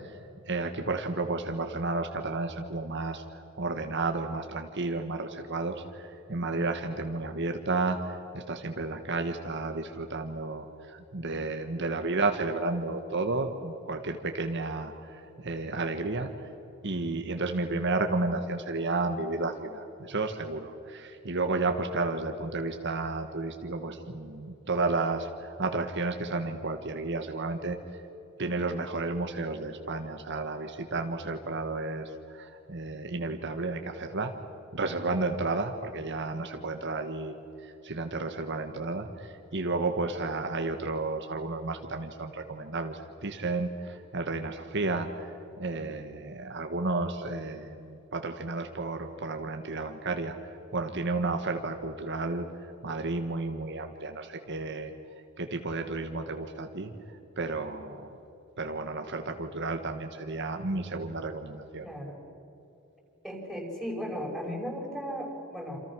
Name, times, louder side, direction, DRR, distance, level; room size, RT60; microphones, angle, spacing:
voice 1, 0.5-3.2 3.6-16.3 16.8-27.8 28.4-34.3 34.7-37.3 37.6-45.3 45.6-50.4 50.7-52.5 52.8-54.9 55.4-56.9 57.4-58.2 58.6-61.9, right 3 dB, 55° right, 6 dB, 1.4 m, -32 dB
voice 2, 61.8-62.2 63.2-65.8, equal, ahead, -1 dB, 5.7 m, -36 dB
28.0 x 27.5 x 6.2 m, 2.9 s
head